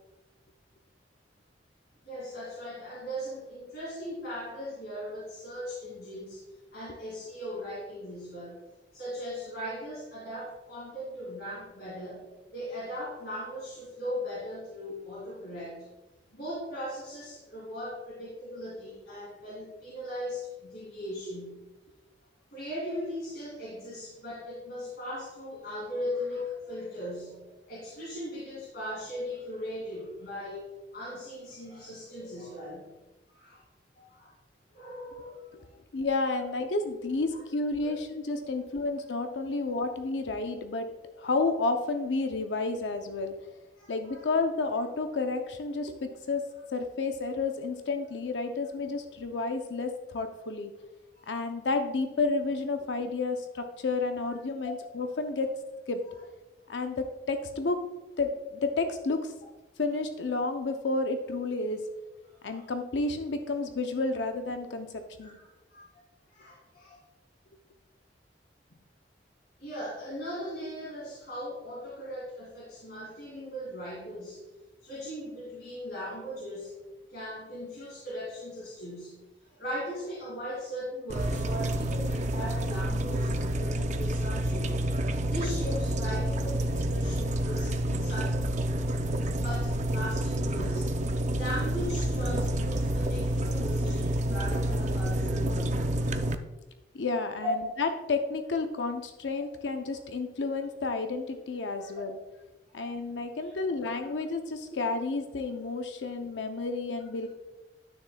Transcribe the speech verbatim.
Yes, that's right. And there's an interesting parallel here with search engines and S E O writings as well. Such as writers adapt content to rank better, they adapt language to flow better through autocorrect. Both processes reward predictability and pen- penalized deviation. Creativity still exists, but it must pass through algorithmic filters. Expression becomes partially curated by unseen sy- systems as well. Yeah, and I guess these curation just influence not only what we write, but how often we revise as well. Like, because the auto correction just fixes surface errors instantly, writers may just revise less thoughtfully. And that deeper revision of ideas, structure, and arguments often gets skipped. And the textbook, the, the text looks finished long before it truly is. And completion becomes visual rather than conceptual. Yeah, another layer is how autocorrect affects multilingual writers. Switching between languages can confuse correction systems. Writers may avoid certain words or even entire languages because of misagging. This shapes writing expression is subtle but lasting ways. Language choice becomes a technical decision rather than a cultural one. Yeah, and that technical constraint can just influence the identity as well. And I can tell languages just carries the emotion, memory, and bel-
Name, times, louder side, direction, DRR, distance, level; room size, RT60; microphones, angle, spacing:
voice 1, 2.0-8.6 8.9-12.3 12.5-15.8 16.3-21.6 22.5-33.0 33.4-33.6 33.9-34.3 34.7-35.6 37.3-37.4 37.8-37.9 38.5-38.6 43.8-44.2 51.2-51.3 54.6-54.7 62.3-62.7 65.2-65.9 66.3-67.0 68.7-68.8 69.6-74.4 74.8-76.7 77.1-84.7 85.2-88.6 89.2-96.2 97.0-97.1 97.4-97.5 101.8-102.0 102.6-102.9 103.4-103.6 104.0-104.1, equal, 65° left, -6 dB, 2.5 m, -39 dB
voice 2, 35.9-40.9 41.2-43.3 43.9-46.4 46.7-50.7 51.3-55.5 55.9-56.0 56.7-57.8 58.2-59.3 59.8-61.8 62.4-65.4 96.9-102.2 102.7-107.3, left 3 dB, 85° left, 7 dB, 0.6 m, -31 dB
sound 1, 81.1-96.3, right 1 dB, 40° right, 0.5 m, -29 dB
12.0 x 6.5 x 2.3 m, 1.1 s
head